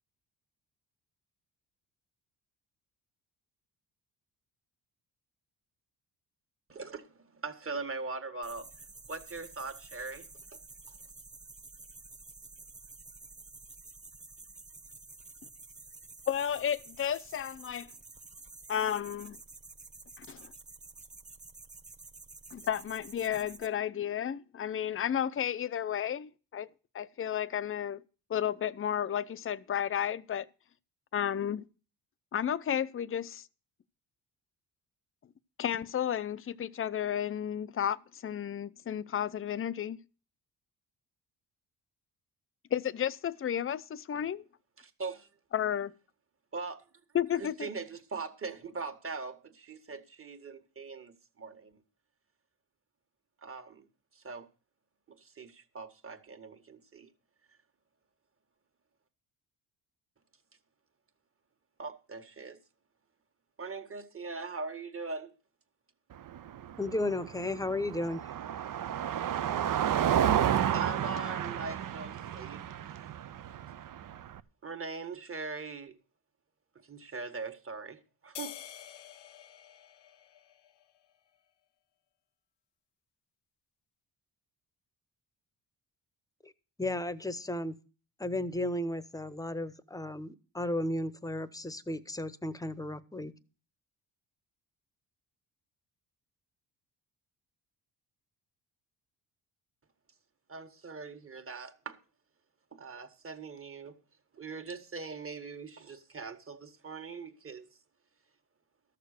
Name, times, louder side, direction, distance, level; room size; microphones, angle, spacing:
voice 1, 6.7-8.7 9.1-10.3 44.1-44.2 44.8-45.3 46.5-46.8 47.3-51.7 53.4-53.9 54.1-54.5 55.1-57.1 61.8-62.6 63.6-65.3 70.7-72.6 74.6-76.0 76.9-78.6 100.5-102.0 102.7-104.0 104.3-107.7, right 4 dB, 35° right, 1.7 m, -41 dB
sound 1, 8.4-23.7, right 3 dB, 15° right, 1.3 m, -51 dB
voice 2, 16.3-17.9 18.7-19.4 20.2-20.5 22.5-26.7 26.9-28.0 28.3-30.5 31.1-31.6 32.3-33.4 35.6-40.0 42.7-44.4 45.5-45.9 47.1-47.7, left 9 dB, 35° left, 0.6 m, -32 dB
Car passing by, 66.1-74.4, right 10 dB, 55° right, 0.7 m, -31 dB
voice 3, 66.8-68.2 86.4-86.5 86.8-87.8 88.2-93.3, left 1 dB, 10° left, 0.9 m, -34 dB
sound 2, 78.4-81.0, left 11 dB, 85° left, 0.8 m, -47 dB
13.5 x 6.6 x 6.6 m
cardioid pair, 90°, 40 cm